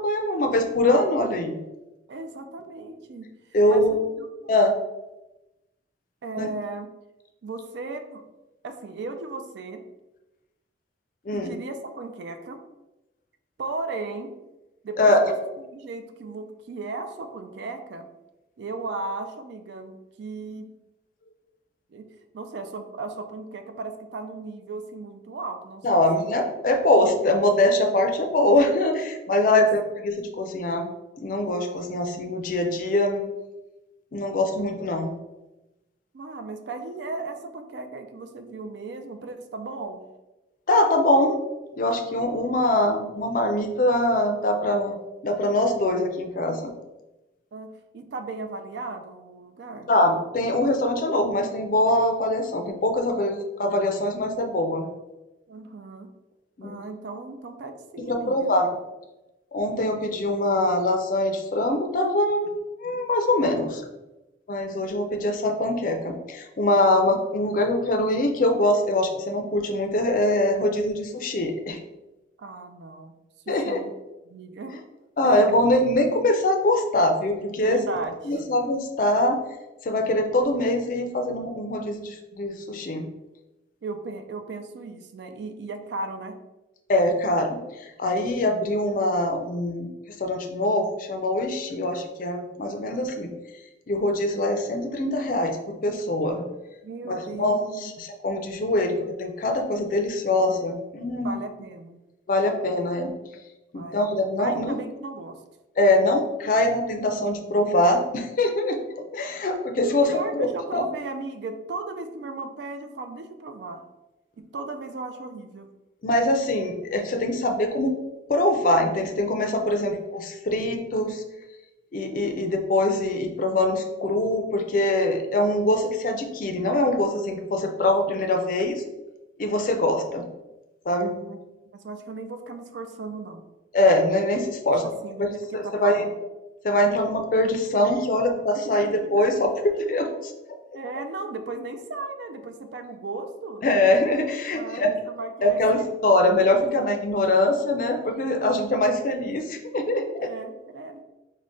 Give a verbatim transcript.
Uma vez por ano, olha aí. Exatamente. Mas Eu. Ah, né? é, você, assim, eu de você pediria Hum, essa panqueca, porém, depois que você ah, tem do jeito que, vo- que é a sua panqueca, eu acho, amiga, que, não sei, a sua, a sua panqueca parece que está num nível, assim, muito alto. Não não, sei a se... minha é boa, se der modéstia à parte é boa. Mas ai, eu tenho preguiça de cozinhar. Não gosto de cozinhar assim no dia a dia. Não gosto muito, não. Ah, mas pede e- essa panqueca aí que você viu mesmo, o preço tá bom? Tá, tá bom. Eu acho que um- uma, uma marmita dá pra, dá pra nós dois aqui em casa. Ah, e tá bem avaliado o lugar? Tá, tem, o restaurante é novo, mas tem boa avaliação. Tem poucas avali- avaliações, mas é boa. Aham. Ah, então, então pede sim, Precisa amiga. provar. Ontem eu pedi uma lasanha de frango, tava mais ou menos. Mas hoje eu vou pedir essa panqueca. Uma, uma- um lugar que eu quero ir, que eu gosto, eu acho que você não curte muito, é, é rodízio de sushi. Ah, não. Sushi eu não como, amiga. Ah, é bom nem, nem começar a gostar, viu? Porque se você Verdade. começar a gostar, você vai querer todo mês ir fazendo um um rodízio de, de sushi. Eu, pe- eu penso isso, né? E, e é caro, né? É, cara. Aí abriu uma, um restaurante novo, chama Oishi, eu acho que é mais ou menos assim. E o rodízio lá é cento e trinta reais por pessoa. Meu Mas, nossa, Deus, você come de joelho, porque tem cada coisa deliciosa. Hum, vale a pena. vale a pena, é. Então, Ai, olha, não, ainda não, bem que eu não gosto. é, não caia na tentação de provar, porque se você Pior que eu já provar, provei, amiga. Toda vez que minha irmã pede, eu falo, deixa eu provar. E toda vez eu acho horrível. mas assim, é que você tem que saber como provar. Então, você tem que começar, por exemplo, com os fritos e, e- e depois ir, ir provando os cru, porque é um gosto que se adquire, não é um gosto assim que você prova a primeira vez e você gosta, sabe? Ai, mas eu acho que eu nem vou ficar me esforçando, não. É, nem, nem se esforça, Deixa porque assim, do jeito que você, tá você vai, falando. você vai entrar numa perdição que olha pra sair depois, só por Deus. É, não, depois nem sai, né? Depois você pega o gosto, É, ai, você vai é querer aquela sempre. história, melhor ficar na ignorância, né? Porque a gente é mais feliz. É, é.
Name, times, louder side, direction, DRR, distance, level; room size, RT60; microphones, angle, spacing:
voice 1, 0.0-1.6 3.5-4.0 4.5-4.7 6.4-6.5 11.3-11.5 15.0-15.2 25.8-30.9 31.2-33.2 34.1-35.1 40.7-41.4 41.8-44.9 45.2-46.7 49.9-54.9 56.6-56.8 58.1-58.8 59.5-63.8 64.5-71.8 73.5-73.8 75.2-77.8 78.3-79.4 79.8-83.0 86.9-89.9 90.2-93.3 93.9-96.4 97.0-101.3 102.3-103.1 103.7-104.8 105.8-108.8 109.1-110.1 110.3-110.8 116.0-117.9 118.3-121.2 121.9-128.8 129.4-130.2 130.9-131.3 133.7-134.9 135.2-135.3 135.5-136.0 136.6-140.3 143.6-144.9 145.4-150.2, left 1 dB, 45° left, 4 dB, 0.4 m, -23 dB
voice 2, 2.1-3.3 3.7-4.5 6.2-6.9 7.4-8.2 8.6-9.8 11.3-12.6 13.6-14.4 14.8-18.1 18.6-20.7 21.9-22.1 22.3-26.3 29.5-29.7 36.1-40.0 47.5-49.9 55.5-56.1 56.6-58.6 72.4-73.1 73.5-73.9 74.3-74.8 75.2-75.4 77.6-78.4 83.8-86.4 96.8-97.9 101.2-102.0 103.7-105.4 109.8-113.8 114.4-115.7 131.1-131.4 131.7-133.4 134.7-136.2 138.6-139.0 140.7-143.6 144.5-146.1 150.2-151.0, right 3 dB, 65° right, 7 dB, 0.4 m, -36 dB
3.7 x 2.1 x 3.5 m, 1.0 s
head